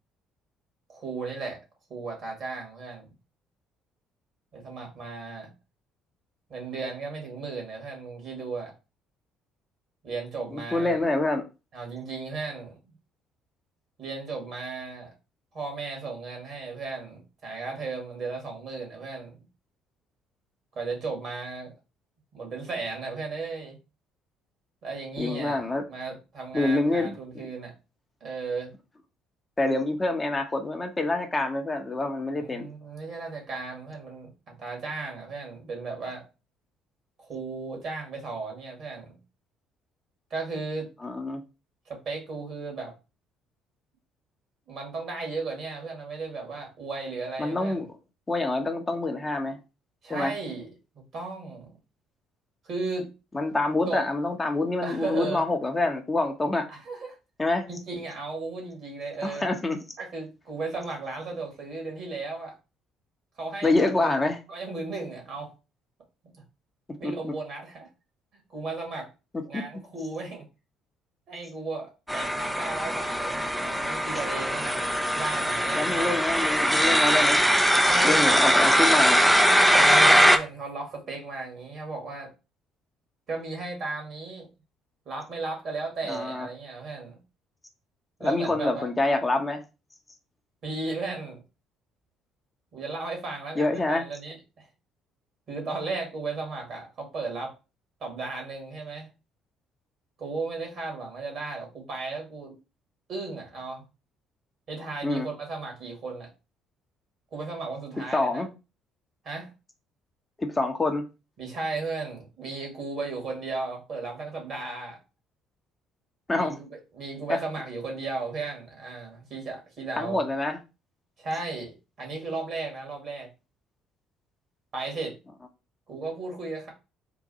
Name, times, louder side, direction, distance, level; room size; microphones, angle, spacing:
voice 1, 0.9-1.6 1.9-3.1 4.5-5.5 6.5-8.7 10.0-11.0 11.7-12.9 14.0-15.1 15.5-19.3 20.7-21.7 22.3-23.8 24.8-27.7 28.2-28.7 32.3-36.2 37.2-39.1 40.3-40.9 41.9-42.9 44.7-47.8 50.0-50.7 50.9-51.7 52.6-53.1 53.9-54.0 54.8-55.4 56.7-57.2 57.7-59.5 60.0-62.5 63.4-64.2 64.5-65.5 67.0-67.9 68.5-69.1 69.4-70.4 71.3-76.1 77.8-78.4 78.7-78.9 79.7-82.3 83.3-84.5 85.1-87.2 88.2-88.9 90.6-91.4 92.7-94.7 95.5-97.5 98.0-99.1 100.2-102.6 103.1-103.9 104.7-106.3 107.3-108.4 109.2-109.5 111.4-115.0 116.3-120.2 121.2-123.3 124.7-125.2 125.9-126.7, right 3 dB, 55° right, 2.1 m, -35 dB
voice 2, 10.5-11.4 25.2-25.8 26.5-27.1 29.6-32.7 41.0-41.4 47.4-47.9 48.3-49.6 50.1-50.3 53.3-56.6 57.4-57.6 59.2-59.8 63.6-64.4 67.0-67.3 69.5-69.6 75.7-77.4 78.0-79.3 86.1-86.5 88.2-89.6 93.6-94.0 105.0-105.3 108.1-108.5 110.4-111.0 116.3-116.5 117.3-117.4 120.0-120.6, left 2 dB, 20° left, 0.9 m, -26 dB
sound 1, 72.1-80.4, equal, ahead, 0.6 m, -21 dB
3.8 x 2.5 x 4.1 m
hypercardioid pair, 50°, 0 cm